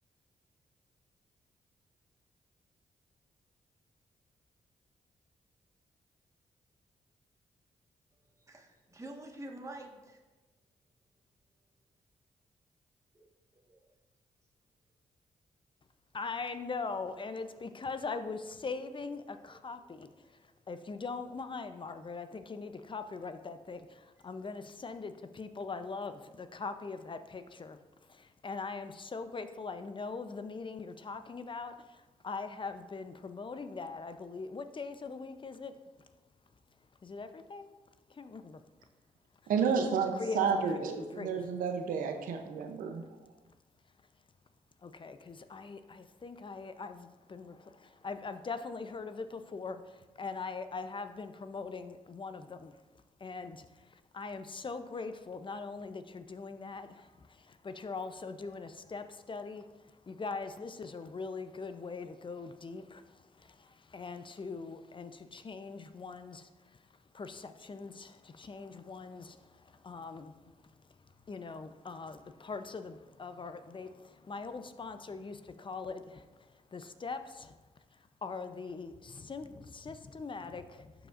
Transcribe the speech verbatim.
Do what you like. I know, and it's because I was saving a copy. If you don't mind, Margaret, I think you need to copyright that thing. I'm going to send it to people I love, the copy of that picture. And I am so grateful. I know of the meeting you're talking about. I have been promoting that, I believe. What days of the week is it? Is it every day? I can't remember. I know it's on Saturdays, but there's another day I can't remember. Okay, because I, I think I, I've been, repl- I've, I've definitely heard of it before, and I, I have been promoting one of them. And I am so grateful not only that you're doing that, but you're also doing a step study. You guys, this is a really good way to go deep and to, and to change one's perceptions, to change one's um, you know, uh, the parts of the of our, they, my old sponsor used to call it, the steps are the sim- systematic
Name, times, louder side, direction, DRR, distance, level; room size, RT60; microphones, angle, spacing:
voice 1, 8.5-10.2 13.5-13.9 19.3-19.4 24.4-24.5, right 1 dB, 20° right, 1 dB, 1.4 m, -47 dB
voice 2, 16.1-20.1 20.7-35.7 37.0-37.7 38.1-38.6 40.1-40.9 41.2-41.4 44.8-52.8 53.2-66.8 67.1-70.7 71.3-77.6 77.9-81.1, left 4 dB, 35° left, 9 dB, 0.6 m, -42 dB
voice 3, 39.5-43.0, right 6 dB, 85° right, 5 dB, 0.7 m, -31 dB
11.5 x 4.9 x 2.5 m, 1.2 s
supercardioid pair, 55°, 14 cm